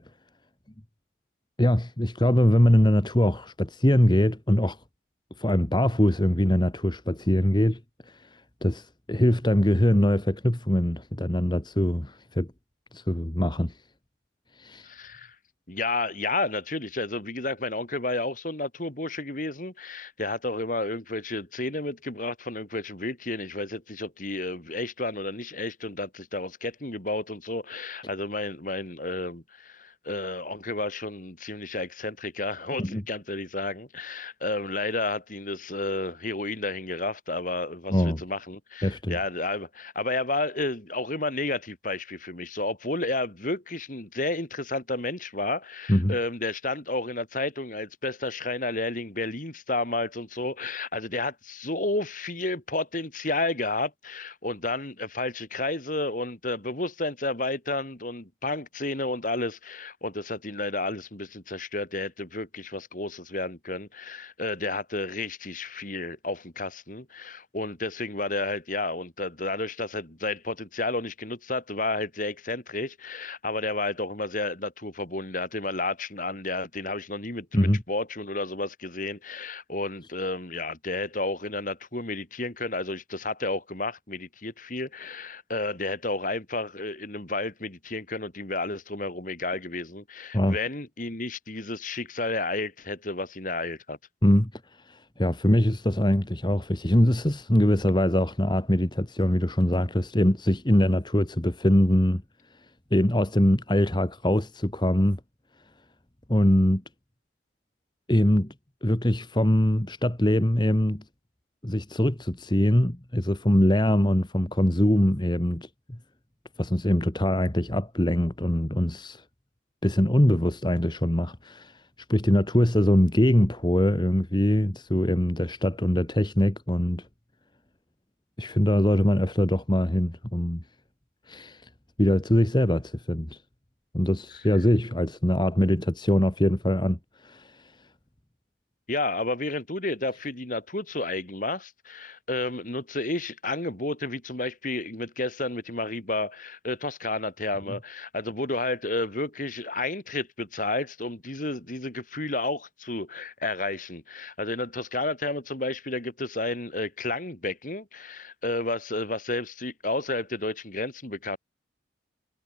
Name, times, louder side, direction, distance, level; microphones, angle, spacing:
voice 1, 1.6-4.8 5.4-7.8 8.1-12.5 12.9-13.8 14.6-14.9 32.8-33.0 37.9-38.2 38.8-39.2 45.9-46.1 77.5-77.8 90.3-90.6 94.2-94.5 94.9-102.2 102.9-105.2 106.3-106.8 108.1-108.5 108.8-111.0 111.6-116.0 116.6-119.2 119.8-121.8 122.1-127.1 128.4-130.6 131.3-131.7 132.0-133.4 133.9-137.7, left 1 dB, 25° left, 1.7 m, -23 dB
voice 2, 14.8-15.3 15.7-94.0 138.9-161.4, left 2 dB, 45° left, 3.0 m, -31 dB
head